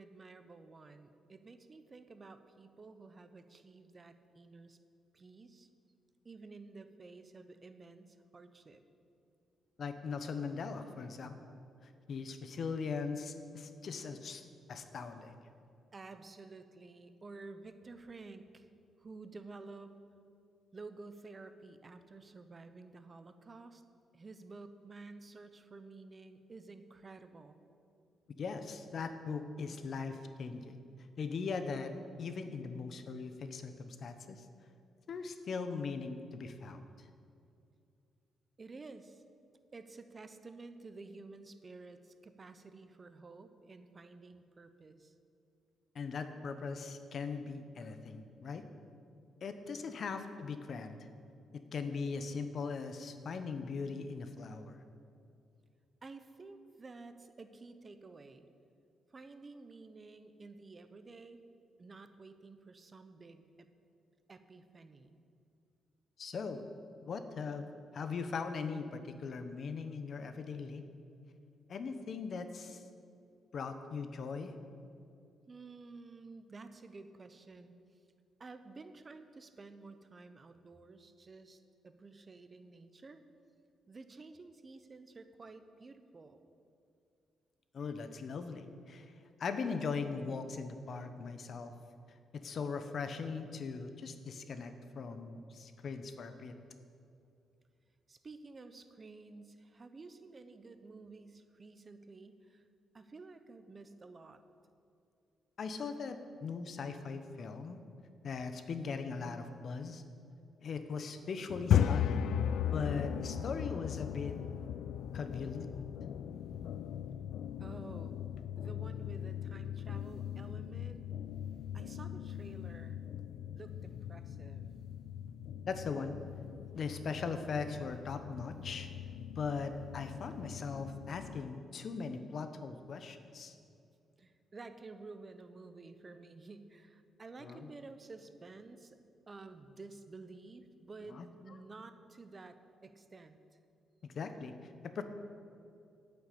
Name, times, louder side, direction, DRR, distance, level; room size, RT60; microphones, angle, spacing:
voice 1, 0.0-4.8 5.1-5.7 6.2-8.8 15.9-18.7 19.0-20.0 20.7-23.8 24.1-27.6 38.6-39.2 39.7-45.1 49.7-50.0 56.0-58.5 59.1-61.4 61.8-63.7 64.3-65.2 75.5-77.7 78.4-83.2 83.9-86.4 98.1-102.7 102.9-104.4 117.6-118.2 118.6-121.1 121.7-123.0 123.5-124.7 133.5-133.8 134.2-139.0 139.3-143.4, right 3 dB, 35° right, 10 dB, 0.8 m, -52 dB
voice 2, 9.8-11.3 11.8-15.3 28.4-30.7 31.2-31.9 32.2-34.5 35.1-36.8 45.9-48.6 49.4-51.0 51.7-54.8 66.2-66.6 67.0-67.7 67.9-70.8 71.7-72.8 73.5-74.5 87.7-89.1 89.4-91.7 92.3-96.5 105.6-107.8 108.2-110.0 110.6-112.2 112.7-114.4 115.1-115.7 125.7-126.1 126.7-128.9 129.4-133.6 137.4-137.7 141.1-141.3 144.0-145.0, left 5 dB, 55° left, 8 dB, 0.9 m, -40 dB
sound 1, 111.5-131.4, left 9 dB, 80° left, 0.4 m, -38 dB
9.1 x 6.9 x 8.5 m, 2.5 s
cardioid pair, 90°, 0 cm